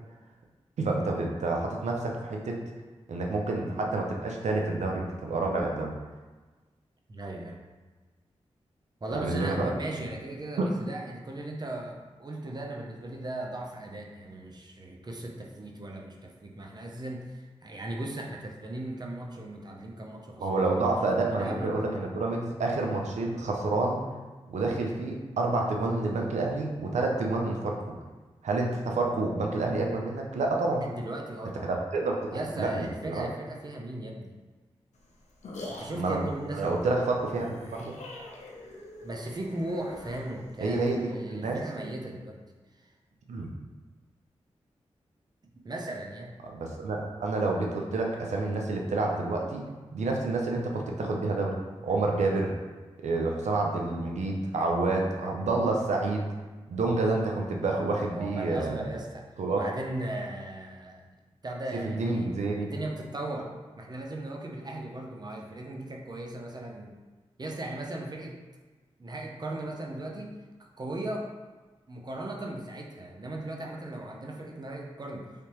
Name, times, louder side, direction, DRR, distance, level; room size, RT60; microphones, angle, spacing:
voice 1, 0.8-2.6 3.1-5.9 9.1-9.7 10.6-10.7 20.4-24.0 24.5-27.8 28.4-30.9 31.6-33.3 35.9-36.2 36.5-37.5 37.8-37.9 40.6-41.6 43.3-43.5 46.5-49.6 49.9-51.6 51.8-52.5 53.0-56.3 56.7-58.8 59.4-59.6 61.8-62.7, right 2 dB, 80° right, 0 dB, 0.5 m, -28 dB
voice 2, 7.1-7.6 9.0-20.9 21.2-22.0 30.8-31.7 32.3-34.3 35.8-37.0 39.0-42.4 45.5-46.3 58.1-61.0 61.4-62.3 62.6-63.5 63.8-67.0 67.4-68.4 69.0-70.3 70.6-71.3 71.9-75.3, right 1 dB, 35° right, 0 dB, 0.6 m, -37 dB
sound 1, 34.9-41.0, left 2 dB, 80° left, 0.6 m, -45 dB
3.3 x 2.8 x 3.0 m, 1.3 s
cardioid pair, 40°, 12 cm